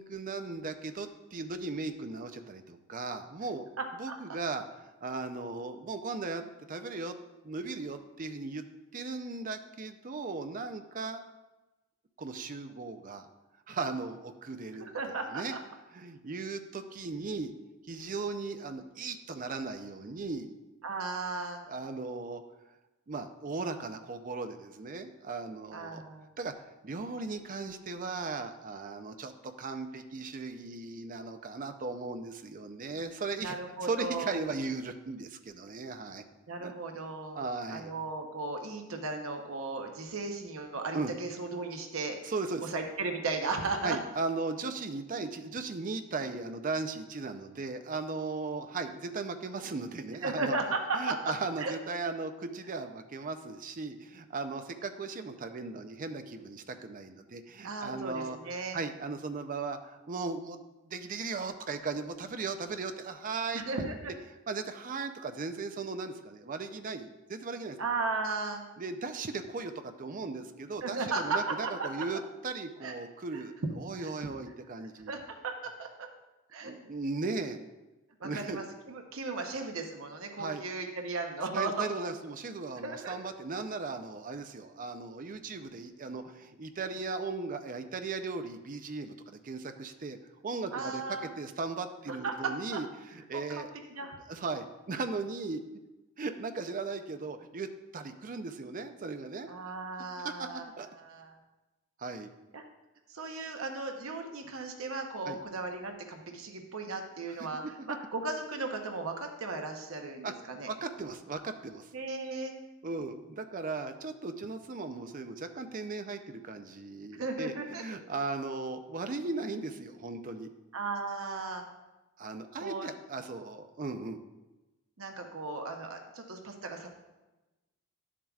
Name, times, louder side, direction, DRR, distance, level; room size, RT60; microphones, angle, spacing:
voice 1, 0.0-3.7 4.0-4.6 5.0-6.4 6.7-7.2 7.4-8.6 8.9-11.2 12.2-13.3 13.7-15.5 15.9-17.5 17.9-20.5 21.7-22.4 23.1-26.0 26.4-26.5 26.8-33.6 33.8-36.2 36.6-36.7 37.4-37.9 40.9-41.1 42.3-42.7 43.8-50.6 50.9-58.4 58.7-60.6 60.8-63.6 64.5-67.8 68.8-75.2 76.6-77.6 78.2-78.6 80.4-80.6 81.5-90.2 90.4-93.7 94.0-95.6 96.2-97.7 97.9-99.5 100.2-100.5 100.8-100.9 102.0-102.3 105.3-105.4 107.4-107.5 110.2-110.3 110.7-111.9 112.8-120.5 122.2-124.2, right 3 dB, 40° right, 8 dB, 0.5 m, -37 dB
voice 2, 14.7-15.6 20.8-21.6 25.7-26.3 33.4-34.4 36.5-37.4 37.7-42.2 42.6-44.0 50.2-51.1 51.6-51.7 57.6-58.8 63.5-64.1 67.8-68.6 70.8-72.0 72.8-72.9 73.3-73.4 74.0-74.1 75.1-76.1 76.5-76.7 78.2-81.9 82.8-83.2 90.7-91.3 92.1-92.8 93.3-94.2 99.5-101.4 102.5-102.6 103.1-110.7 111.9-112.5 117.1-118.0 120.7-121.7 122.6-122.9 125.0-126.9, right 3 dB, 70° right, 4 dB, 0.8 m, -36 dB
11.5 x 7.3 x 2.4 m, 1.1 s
head